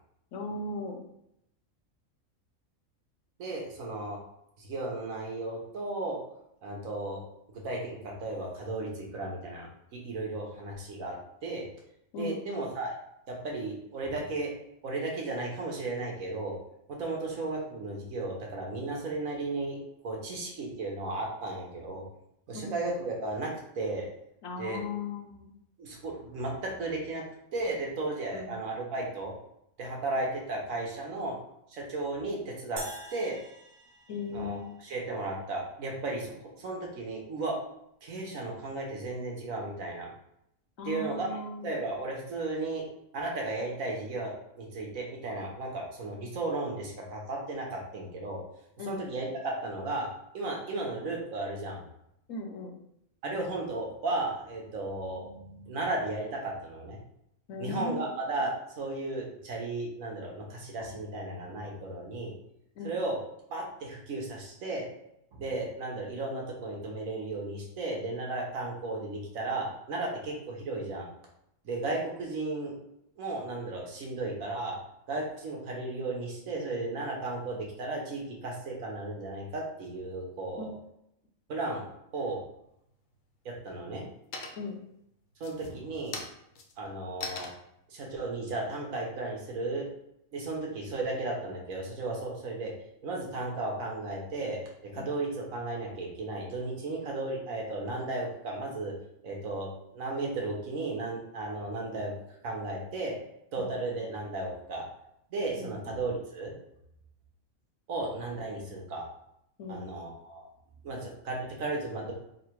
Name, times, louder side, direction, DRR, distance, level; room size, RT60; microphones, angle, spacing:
voice 1, 0.3-1.0 12.1-12.4 22.5-22.8 24.4-25.5 28.3-28.6 34.1-34.8 40.8-41.8 48.8-49.0 52.3-52.7 57.5-58.1 62.8-62.9 80.6-80.7 84.6-84.8 95.0-95.1 103.6-103.7 105.6-106.0 109.6-109.9, left 3 dB, 75° left, 2 dB, 1.1 m, -37 dB
voice 2, 3.4-4.2 4.6-6.2 6.6-7.2 7.5-9.7 9.9-11.2 11.4-11.7 12.2-12.9 13.3-14.5 14.8-16.6 16.9-19.8 20.0-22.1 22.5-24.1 24.6-24.8 25.8-27.2 27.5-29.3 29.8-31.4 31.7-32.8 33.1-33.4 34.3-36.3 36.6-37.6 38.0-40.1 40.9-41.4 41.6-42.9 43.1-48.4 48.9-50.1 50.3-51.8 53.2-57.0 57.6-62.3 62.8-63.2 63.5-64.9 65.3-71.1 71.6-72.7 73.2-74.8 75.1-80.7 81.5-81.9 82.1-82.4 83.4-84.0 85.4-86.2 86.8-87.5 87.9-89.9 90.3-92.7 93.0-99.0 99.2-102.1 102.4-103.2 103.5-104.9 105.3-106.5 107.9-109.0 109.7-110.5 110.8-112.1, right 2 dB, 85° right, -1 dB, 1.4 m, -34 dB
sound 1, 32.8-35.2, right 2 dB, 55° right, 0.7 m, -45 dB
sound 2, 82.7-83.2 83.7-84.1 84.3-84.9 85.3-89.8, left 3 dB, 55° left, 0.6 m, -43 dB
3.9 x 2.2 x 4.5 m, 0.77 s
omnidirectional pair, 1.4 m